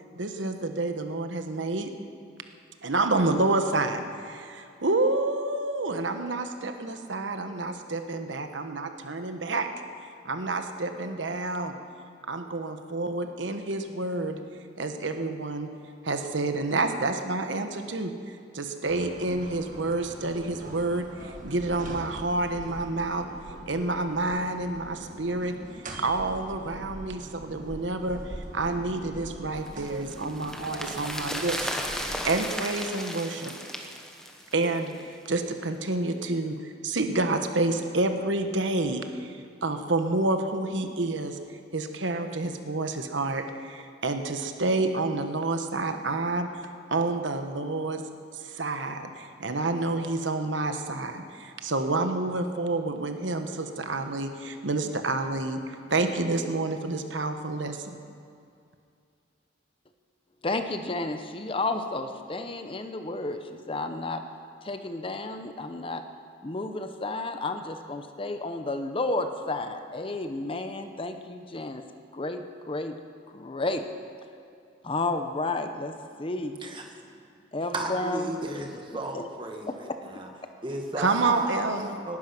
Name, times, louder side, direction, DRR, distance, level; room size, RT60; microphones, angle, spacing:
voice 1, 0.1-1.9 2.8-9.7 10.2-11.7 12.3-14.4 14.8-15.7 16.0-18.1 18.5-23.3 23.7-25.6 26.0-31.6 31.9-33.6 34.5-41.4 41.7-48.0 48.4-58.0 81.0-82.0, right 2 dB, 70° right, 7 dB, 1.2 m, -29 dB
sound 1, 18.8-32.4, right 1 dB, 45° right, 1.5 m, -43 dB
sound 2, 29.7-35.1 35.3-35.4, equal, 5° left, 1.2 m, -35 dB
voice 2, 60.4-64.2 64.6-66.0 66.4-71.8 72.1-73.0 73.3-73.8 74.8-75.9 76.2-76.6 77.5-78.3 79.1-79.2 79.7-80.2, left 2 dB, 30° left, 7 dB, 0.8 m, -32 dB
voice 3, 77.7-80.3 80.6-82.2, right 1 dB, 25° right, 2 dB, 1.7 m, -34 dB
18.5 x 11.0 x 6.0 m, 2.4 s
head